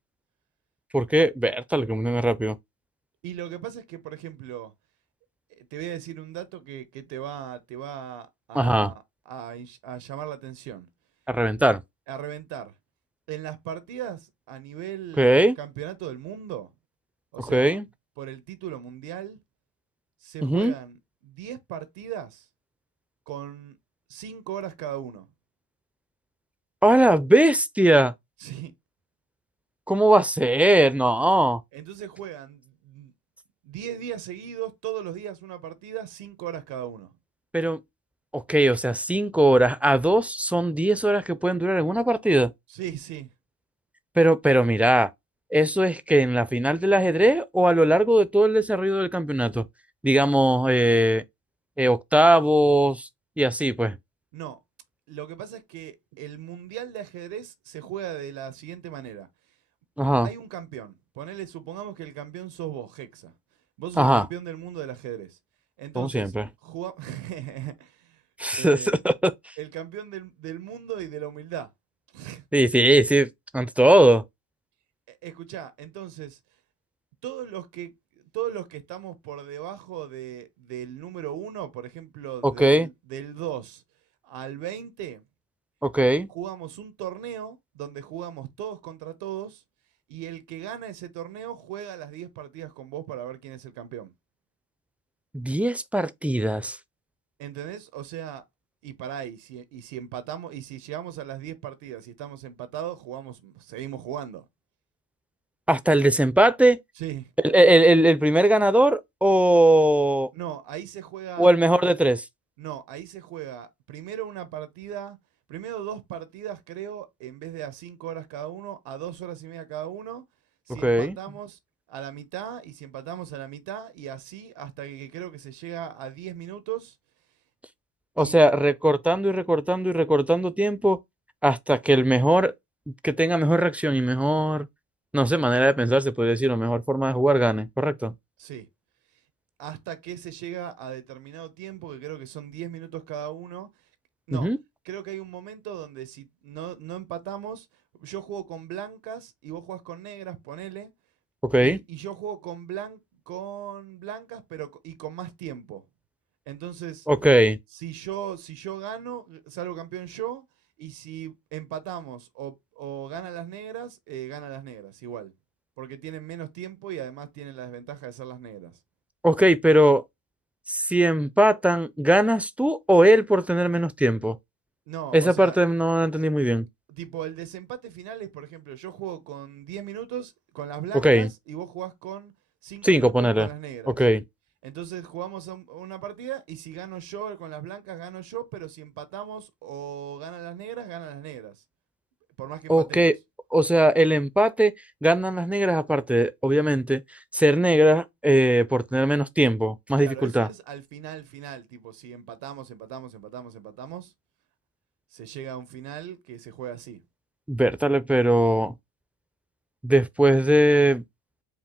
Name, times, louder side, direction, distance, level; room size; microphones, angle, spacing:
voice 1, 0.9-2.6 8.5-8.9 11.3-11.8 15.2-15.6 17.4-17.9 20.4-20.8 26.8-28.1 29.9-31.6 37.5-37.8 38.3-42.5 44.2-45.1 45.5-49.7 50.0-51.2 51.8-53.1 53.4-54.0 60.0-60.3 64.0-64.3 65.9-66.4 68.4-69.5 72.5-74.2 82.4-82.9 85.8-86.3 95.3-96.8 105.7-106.8 107.4-110.3 111.4-112.2 120.8-121.2 128.2-131.0 131.4-132.5 133.0-134.7 135.1-138.1 144.3-144.6 151.4-151.8 157.1-157.6 169.2-170.0 170.7-174.4 175.1-176.7 180.9-181.3 182.8-183.5 183.9-184.2 192.7-193.2 193.5-194.7 195.0-197.0 197.3-200.5 207.5-208.8 209.8-211.0, right 1 dB, 5° right, 0.4 m, -20 dB
voice 2, 3.2-4.7 5.6-10.9 12.1-12.7 13.3-16.7 17.3-17.8 18.2-19.4 20.2-22.5 23.3-23.8 24.1-25.3 28.4-28.7 31.7-33.1 33.6-37.1 42.7-43.3 54.3-54.6 55.1-59.3 60.2-63.3 63.8-65.4 65.8-66.3 66.6-68.2 68.6-69.0 69.6-71.7 72.1-72.4 75.1-76.4 77.2-83.8 84.2-85.2 86.3-89.6 90.1-94.1 97.4-98.4 98.8-104.4 107.0-107.3 110.3-111.5 112.6-115.2 115.5-120.2 120.7-121.6 121.9-127.0 128.2-128.5 138.4-138.7 139.6-143.7 144.3-144.5 144.8-147.7 148.0-150.9 151.6-155.8 156.5-157.1 157.7-160.4 160.8-165.3 165.8-168.8 174.9-175.6 176.9-182.3 182.6-184.0 184.6-191.6 192.4-193.1 200.0-204.1 205.1-207.0, right 11 dB, 85° right, 1.0 m, -37 dB
4.8 x 2.5 x 3.6 m
supercardioid pair, 80°, 41 cm